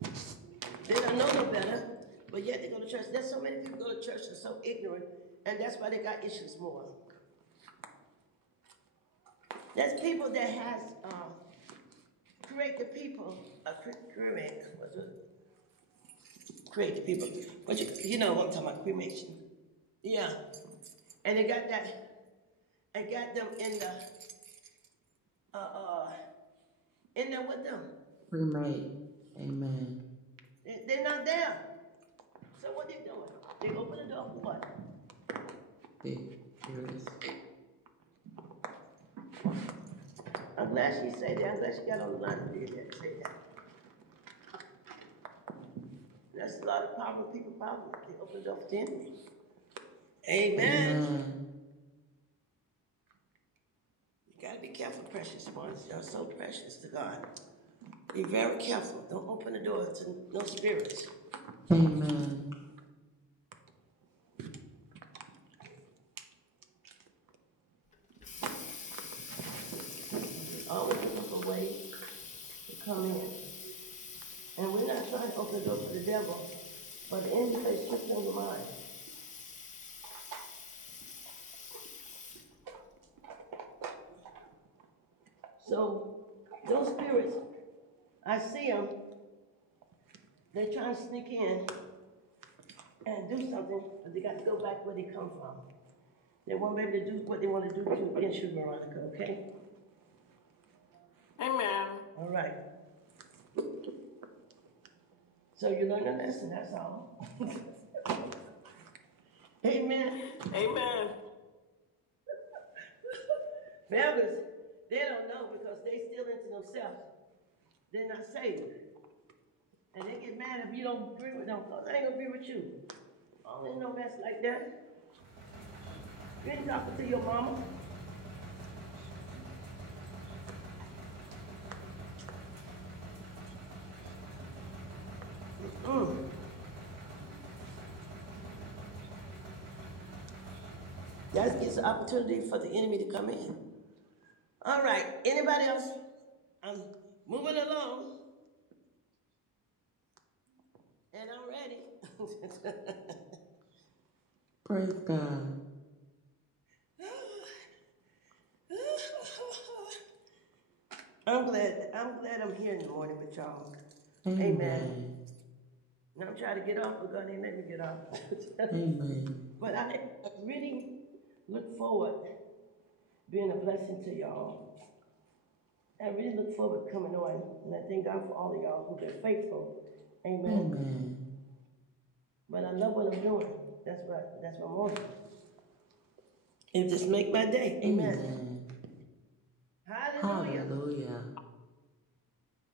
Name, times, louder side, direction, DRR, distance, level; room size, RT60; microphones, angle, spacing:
voice 1, 0.0-1.8 2.3-5.0 5.5-6.9 9.5-11.3 11.6-11.8 12.4-15.1 16.7-19.3 20.0-20.4 21.2-21.9 22.9-24.1 25.5-26.2 27.2-27.9 30.6-31.6 32.6-34.8 35.3-35.6 36.6-36.7 37.2-37.4 38.3-38.7 39.2-39.7 40.2-43.3 44.5-45.1 46.3-49.0 50.2-51.0 54.4-57.3 57.8-61.4 64.4-64.5 65.1-65.2 65.6-65.7 68.4-68.5 68.9-69.0 69.3-72.1 72.8-73.4 73.6-73.7 74.6-76.5 77.1-78.7 80.0-80.5 81.7-81.8 82.7-82.8 83.2-84.0 84.2-84.5 85.7-86.0 86.5-87.5 88.2-88.9 90.5-91.7 93.1-95.6 96.5-99.4 102.2-102.5 103.5-103.7 105.6-107.6 107.9-108.3 108.6-108.8 109.6-110.6 112.3-113.4 113.9-114.3 114.9-116.9 117.9-118.6 119.9-122.7 123.4-124.7 125.9-126.0 126.4-127.6 129.3-129.4 130.8-130.9 134.4-134.5 135.6-136.1 137.3-137.8 141.3-143.6 144.6-145.9 146.6-146.9 147.3-148.1 151.1-151.8 152.2-152.9 157.0-157.7 158.7-160.0 160.9-163.7 164.4-164.9 166.2-168.7 169.6-170.0 170.4-170.8 171.5-172.1 173.3-174.5 176.0-179.7 180.2-180.7 182.5-183.6 183.9-185.1 186.7-188.2 189.9-190.6, right 4 dB, 60° right, 7 dB, 0.9 m, -34 dB
voice 2, 28.3-28.8 29.3-30.0 36.0-36.2 36.7-37.1 50.6-51.4 61.7-62.5 154.7-155.6 164.2-165.2 168.7-169.5 180.4-181.3 187.8-188.7 190.2-191.3, right 1 dB, 10° right, 2 dB, 0.4 m, -33 dB
Water tap faucet, 67.9-82.6, left 5 dB, 20° left, 0.8 m, -47 dB
voice 3, 101.4-102.0 110.1-111.1, left 7 dB, 50° left, 7 dB, 0.8 m, -32 dB
sound 1, 125.2-142.0, right 1 dB, 85° right, 2.7 m, -46 dB
7.8 x 5.2 x 4.3 m, 1.2 s
cardioid pair, 145°, 38 cm